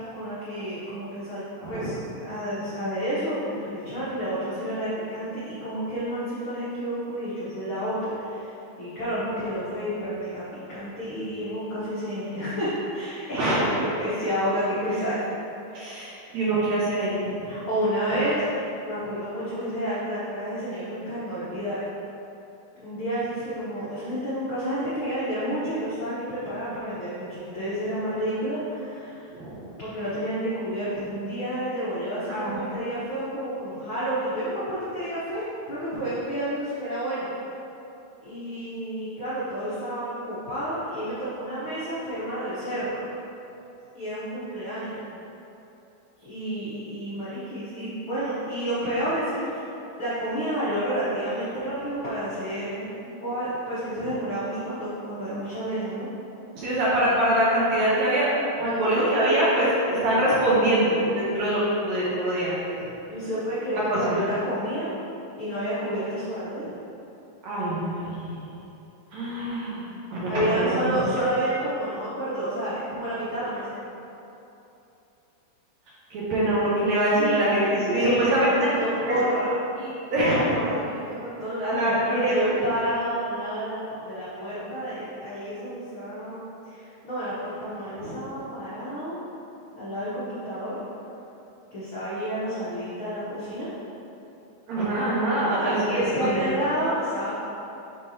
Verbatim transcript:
con la que como que sal pues, hasta de eso, como que le echaron y la otra sí era la de picante, y como que el mancito se equivocó y echó fue la otra. Y claro, no quedó fue hipermega picante y uno casi se se ahoga de risa. Y uno qué hace ahí. O una vez, me acuerdo mucho que ese la cara de ese señor nunca se me va a olvidar. Un día de esos que como esa gente nunca, esa gente quería vender mucho y no estaba ni preparada para vender mucho. Entonces era más ridícula porque no tenían ni cubiertos. Un día de Bolivas, ah, no sé qué día fue, como, como Halloween, yo no me acuerdo qué día fue, creo que fue un viernes que era bueno. Y claro, todo estaba copado y ahí me tocó una mesa que era una reserva y era un cumpleaños. Y, y mariquis, y bueno, y lo peor es que la comida salió relativamente rápido para hacer, o- pues que eso demoramos cuando, cuando era muchas veces, ¿no? Sí, o sea, para, para la cantidad que había, para el volumen que había, pues están respondiendo dentro de lo que pude- podían. Y se puede creer Ah, que pues salió la comida y no había cubiertos para la mesa. Ay, marica. No puede Había ser. solo, solo había como, no me acuerdo, o sea, como la mitad de la mesa. Qué pena, porque le va a decir la gente. Y Sí, supuestamente y no corra, y corra, marica, por todos lados. la Y yo quiero. parado a un lado de la, de la puerta, de- ahí es donde estaba, no, la puerta no, él estaba parado al lado del computador, que estaba ahí a la salida de la cocina, Ajá, ajá, y, así y es es que que. al lado estaba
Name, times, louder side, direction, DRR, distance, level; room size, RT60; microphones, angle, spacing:
voice 1, 0.0-8.5 8.8-13.5 14.0-15.2 17.4-18.4 18.8-21.8 22.7-29.2 29.8-37.3 38.2-43.0 43.9-45.0 46.2-49.5 50.0-56.1 58.6-59.1 63.1-65.0 65.4-66.7 70.3-73.7 77.2-78.3 78.6-89.2 89.8-90.8 91.7-93.7 95.5-97.4, equal, 70° left, -12 dB, 1.1 m, -30 dB
voice 2, 1.6-1.9 13.4-13.7 15.7-17.5 18.1-18.3 29.3-29.7 32.3-32.5 35.9-36.1 54.0-54.1 56.6-58.3 58.6-62.8 63.7-64.2 67.4-68.4 69.1-70.9 76.1-78.5 79.1-79.2 80.1-80.6 81.6-82.6 88.0-88.2 94.7-96.4, right 1 dB, 70° right, -8 dB, 1.9 m, -24 dB
9.7 x 3.7 x 2.8 m, 2.9 s
omnidirectional pair, 4.1 m